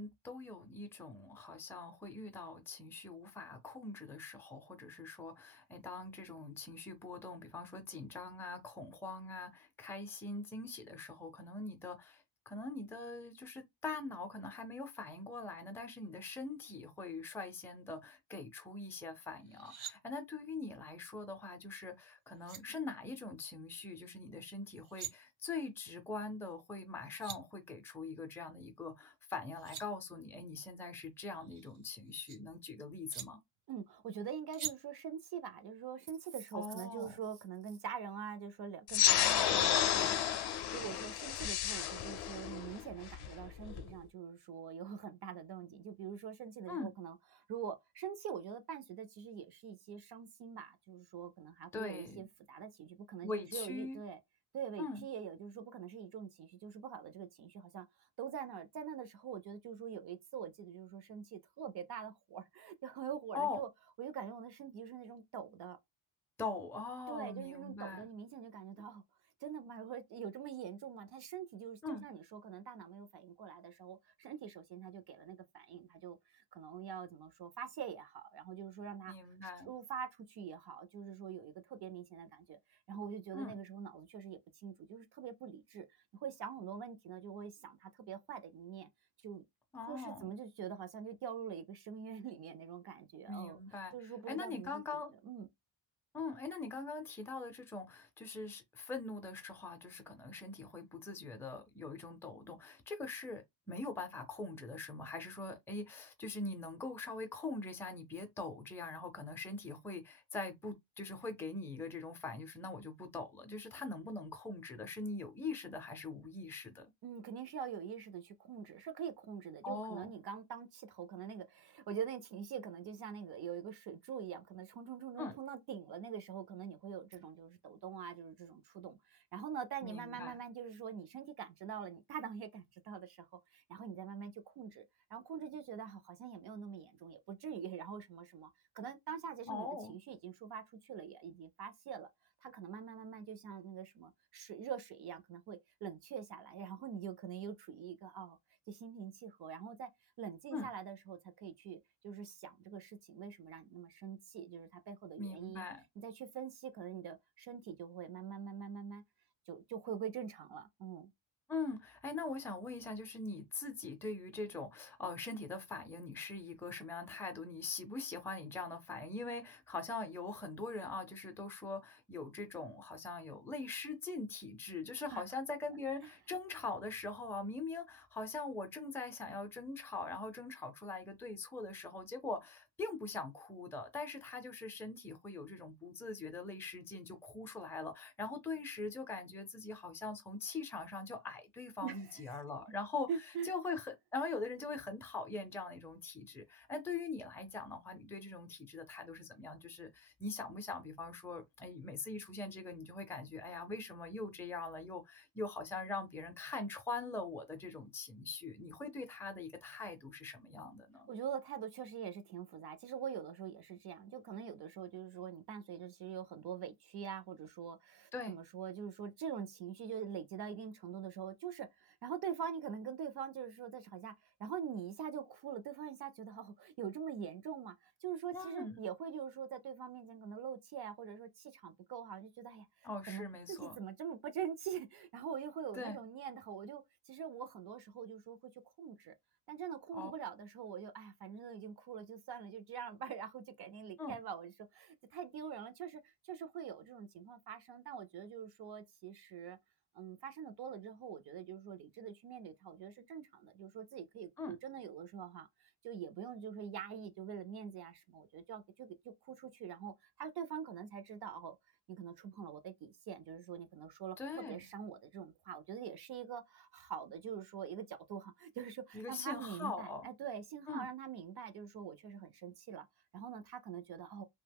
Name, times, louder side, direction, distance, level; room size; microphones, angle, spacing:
voice 1, 0.0-33.4 36.5-37.2 46.7-46.9 51.7-52.3 53.2-54.0 54.8-55.0 63.3-63.6 66.4-68.1 71.8-72.0 79.1-79.7 83.3-83.5 89.7-90.3 93.3-93.9 94.3-95.1 96.1-116.9 119.6-120.1 125.2-125.3 129.8-130.4 139.5-140.0 150.5-150.7 155.2-155.8 161.5-193.1 193.4-211.1 218.1-218.4 228.3-228.8 232.8-233.8 235.7-236.0 239.9-240.1 244.0-244.2 254.4-254.6 264.2-264.7 268.9-270.1 270.7-270.9, left 3 dB, 5° left, 0.4 m, -43 dB
sound 1, 19.5-19.9 22.0-22.1 22.4-22.6 24.7-25.1 26.8-26.9 27.0-27.4 29.3-29.9 31.3-32.4 33.1-33.3 34.5-34.7, right 10 dB, 80° right, 1.1 m, -44 dB
voice 2, 33.7-54.2 54.5-57.9 58.2-63.7 64.0-65.8 67.1-69.0 69.4-79.1 79.4-85.9 86.1-88.9 89.2-89.4 89.9-93.6 93.9-94.8 95.2-95.5 117.0-133.3 133.5-134.8 135.1-138.5 138.7-142.1 142.4-148.4 148.7-149.9 150.2-151.8 152.0-155.6 156.0-159.0 159.5-161.1 175.1-175.2 176.0-176.1 191.8-192.2 193.1-193.5 211.1-239.1 239.5-249.6 249.9-261.6 261.9-272.9 273.1-274.2, right 8 dB, 55° right, 0.5 m, -45 dB
sound 2, 38.9-43.9, left 10 dB, 60° left, 0.5 m, -32 dB
2.8 x 2.2 x 3.4 m
cardioid pair, 140°, 47 cm